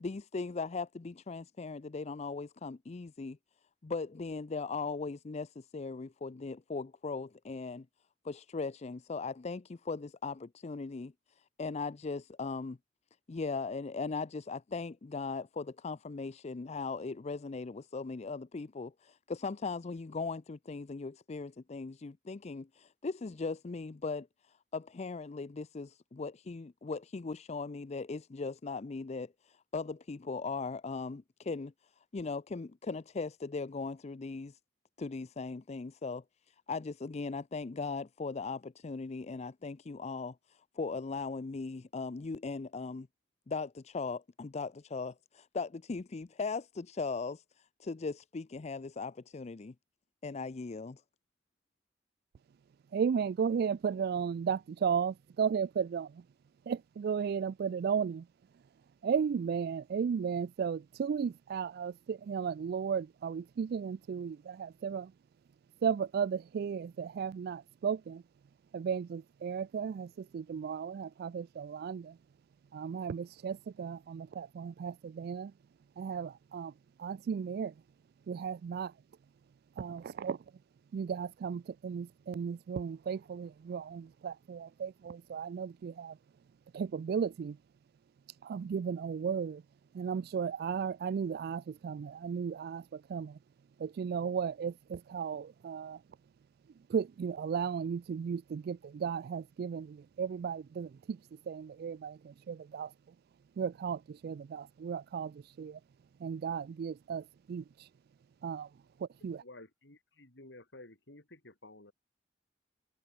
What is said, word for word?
these things, I have to be transparent that they don't always come easy, but then they're always necessary for the, for growth and for stretching. So I thank you for this opportunity. And I just, um, yeah, and, and I just, I thank God for the confirmation, how it resonated with so many other people. Because sometimes when you're going through things and you're experiencing things, you're thinking, this is just me, but apparently this is what he what he was showing me, that it's just not me, that other people are um can you know can can attest that they're going through these through these same things. So I just, again, I thank God for the opportunity, and I thank you all for allowing me, um you and um Doctor Charles, Doctor Charles, Doctor T P, Pastor Charles, to just speak and have this opportunity. And I yield. Amen. Go ahead and put it on, Doctor Charles. Go ahead and put it on him. Go ahead and put it on him. Amen. Amen. So two weeks out, I was sitting here like, Lord, are we teaching in two weeks? I have several several other heads that have not spoken. Evangelist Erica, I have Sister Jamarla, I have Prophet Shalonda. Um, I have Miss Jessica on the platform, Pastor Dana. I have um, Auntie Mary, who has not um, spoken. You guys come to in this in this room faithfully. You're on this platform faithfully, so I know that you have the capability of giving a word. And I'm sure I I knew the eyes was coming. I knew the eyes were coming. But you know what? It's it's called uh, put you know allowing you to use the gift that God has given you. Everybody doesn't teach the same, but everybody can share the gospel. We're called to share the gospel. We're called to share, and God gives us each um, what He would. Wife, can you please do me a favor? Can you pick your phone up?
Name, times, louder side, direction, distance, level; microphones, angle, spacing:
voice 1, 0.0-3.4 3.8-7.9 8.2-11.1 11.6-12.8 13.3-24.3 24.7-31.7 32.1-34.6 35.0-36.2 36.7-43.1 43.5-47.4 47.8-49.7 50.2-51.0, left 4 dB, 35° left, 0.5 m, -38 dB
voice 2, 52.9-56.2 56.7-58.3 59.0-65.1 65.8-68.2 68.7-72.2 72.7-75.5 76.0-76.7 77.0-77.7 78.3-78.9 79.8-80.4 80.9-86.2 86.7-87.6 88.4-89.6 89.9-93.4 93.8-96.0 96.9-101.2 101.5-102.9 103.6-105.8 106.2-107.6 108.4-108.7 109.0-109.4, right 7 dB, 60° right, 0.3 m, -35 dB
voice 3, 109.4-111.9, left 2 dB, 75° left, 4.0 m, -53 dB
head